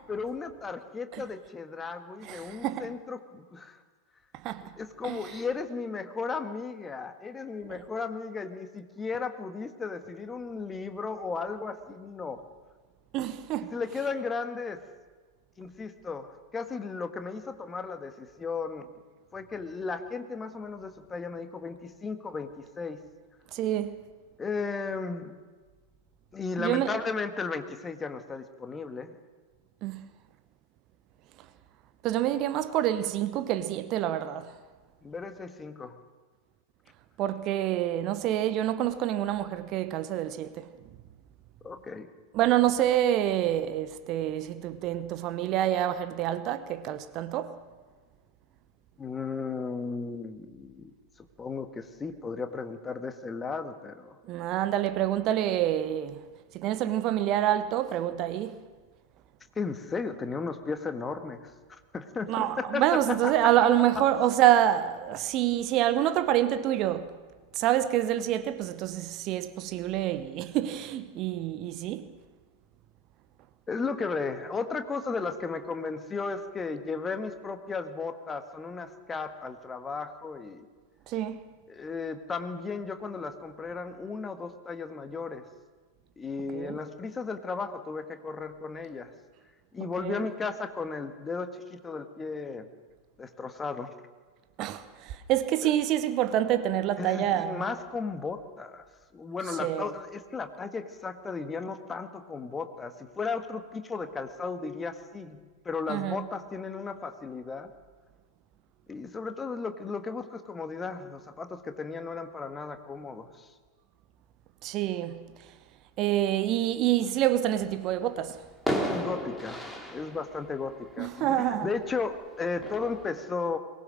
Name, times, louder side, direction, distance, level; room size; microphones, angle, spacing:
voice 1, 0.1-3.8 4.7-12.4 13.7-14.8 15.6-18.9 19.3-23.0 24.4-25.4 26.3-29.1 35.0-36.0 41.6-42.1 49.0-50.9 51.4-54.2 59.5-62.8 63.1-63.5 73.7-80.6 81.7-85.4 86.2-89.1 89.7-92.7 93.2-93.9 95.6-95.7 97.0-98.8 99.1-107.7 108.9-113.5 118.8-119.6 119.9-123.6, left 4 dB, 15° left, 1.6 m, -35 dB
voice 2, 2.2-2.9 4.4-4.7 5.0-5.2 7.6-7.8 13.1-13.7 23.5-24.0 26.6-26.9 29.8-30.1 32.0-34.5 37.2-40.7 42.3-47.6 54.3-56.2 56.5-58.6 62.3-67.2 67.5-72.1 81.1-81.5 86.5-86.8 90.0-90.3 94.6-97.7 99.6-99.9 105.9-106.3 114.6-115.2 116.0-118.4 121.0-121.7, right 12 dB, 40° right, 0.9 m, -27 dB
sound 1, 117.9-118.1 118.7-121.8 122.6-123.1, equal, ahead, 3.2 m, -34 dB
22.5 x 19.5 x 6.4 m
figure-of-eight pair, 90°, 0 cm